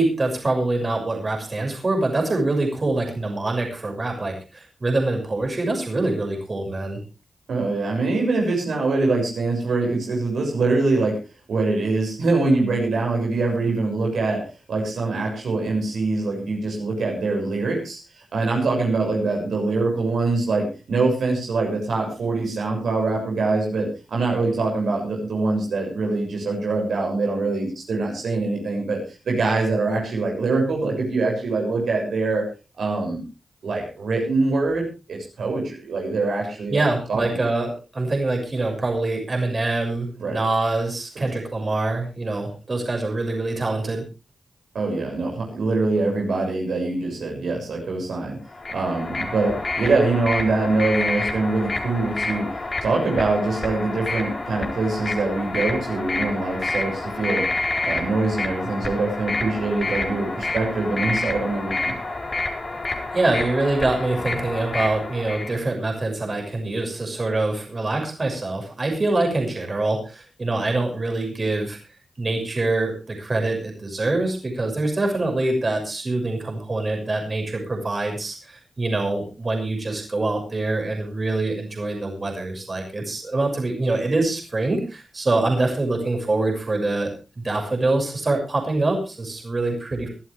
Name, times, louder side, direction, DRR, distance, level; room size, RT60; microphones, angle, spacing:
voice 1, 0.0-7.0 36.7-44.0 63.1-71.8 72.2-87.1 87.4-90.1, right 2 dB, 45° right, 2 dB, 6.3 m, -24 dB
voice 2, 7.5-11.2 11.5-14.4 14.7-18.0 18.3-29.0 29.2-32.4 32.8-33.2 33.6-37.4 40.2-40.4 44.7-48.4 48.7-52.5 52.8-57.4 57.8-61.9, right 3 dB, 80° right, 0 dB, 6.8 m, -24 dB
sound 1, 48.5-65.6, left 2 dB, 45° left, 4.3 m, -28 dB
23.5 x 12.0 x 3.5 m, 0.32 s
cardioid pair, 45°, 0 cm